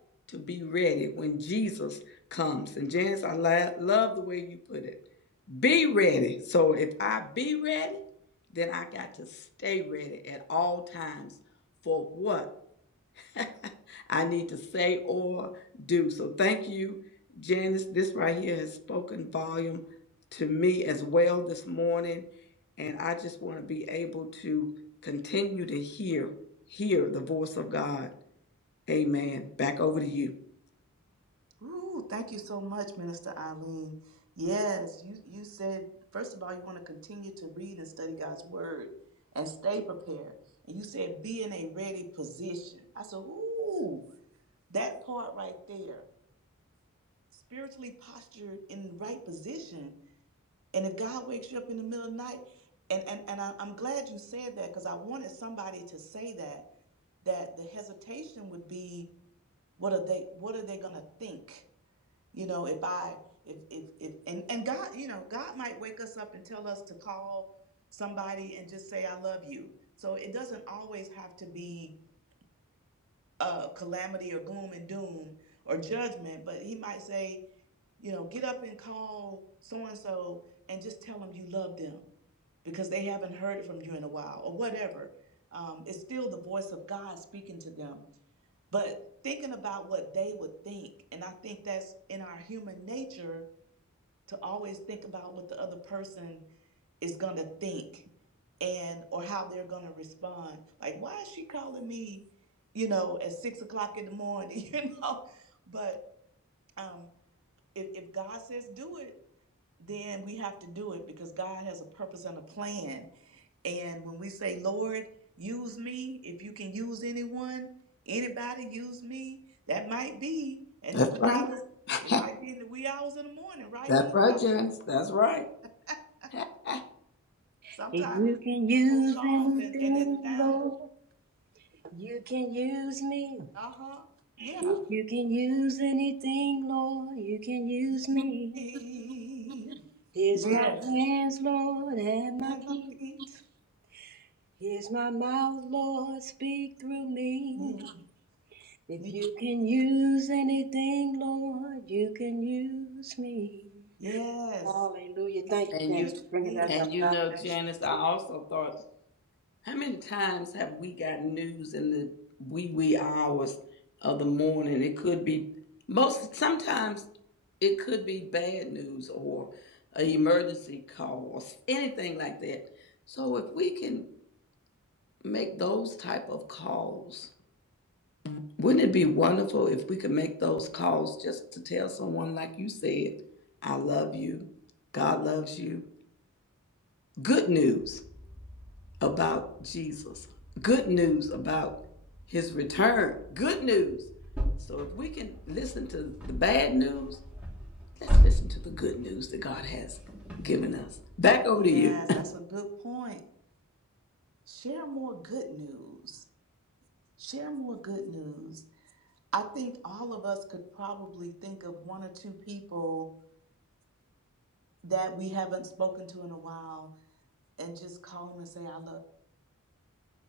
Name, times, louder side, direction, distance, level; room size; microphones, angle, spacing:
voice 1, 0.3-2.0 2.3-4.9 5.5-8.0 8.5-9.3 9.6-11.3 11.9-12.4 13.3-15.5 15.8-17.0 17.4-19.8 20.3-22.2 22.8-24.7 25.0-26.3 26.7-28.1 28.9-30.3 120.9-121.5 121.9-122.2 123.9-125.5 126.3-126.8 155.7-156.1 156.7-158.7 159.6-162.1 162.4-163.5 164.0-165.4 165.9-167.0 167.6-169.5 169.9-172.6 173.1-174.0 175.2-177.3 178.2-183.1 183.6-184.5 184.9-185.8 187.2-188.0 189.0-190.2 190.6-191.7 192.3-194.0 194.7-197.2 198.0-200.0 200.4-200.9 201.2-202.2, left 3 dB, 50° left, 0.7 m, -29 dB
voice 2, 31.6-34.0 34.4-35.9 36.1-38.9 39.3-40.3 40.7-44.0 44.7-46.0 47.5-49.9 50.7-52.4 52.9-56.6 57.2-59.0 59.8-61.6 62.3-63.2 63.4-67.4 67.9-69.7 70.0-71.9 73.4-75.3 75.6-77.4 78.0-80.4 80.7-82.1 82.6-85.1 85.5-88.0 88.7-88.9 89.2-93.4 94.3-96.4 97.0-98.0 98.6-102.2 102.7-106.0 106.8-107.1 107.7-109.1 109.8-115.1 115.4-117.7 118.1-119.4 119.7-121.6 122.0-124.4 125.9-126.3 127.8-128.2 128.9-130.6 133.5-134.0 134.4-134.8 137.9-138.1 138.6-139.8 140.4-140.8 142.4-143.4 147.5-148.0 149.0-149.1 154.0-154.7 156.0-156.1 156.4-156.7 201.6-203.2 204.5-206.2 207.2-208.6 209.3-213.1 214.8-216.9 217.6-219.0, right 3 dB, 70° right, 1.2 m, -37 dB
voice 3, 127.6-130.9 131.9-133.5 134.4-138.8 140.1-142.9 143.9-144.2 144.6-147.9 148.9-153.8 154.6-157.7, right 3 dB, 45° right, 0.6 m, -30 dB
sound 1, 187.8-201.3, equal, 5° right, 2.6 m, -32 dB
7.0 x 5.2 x 7.1 m
head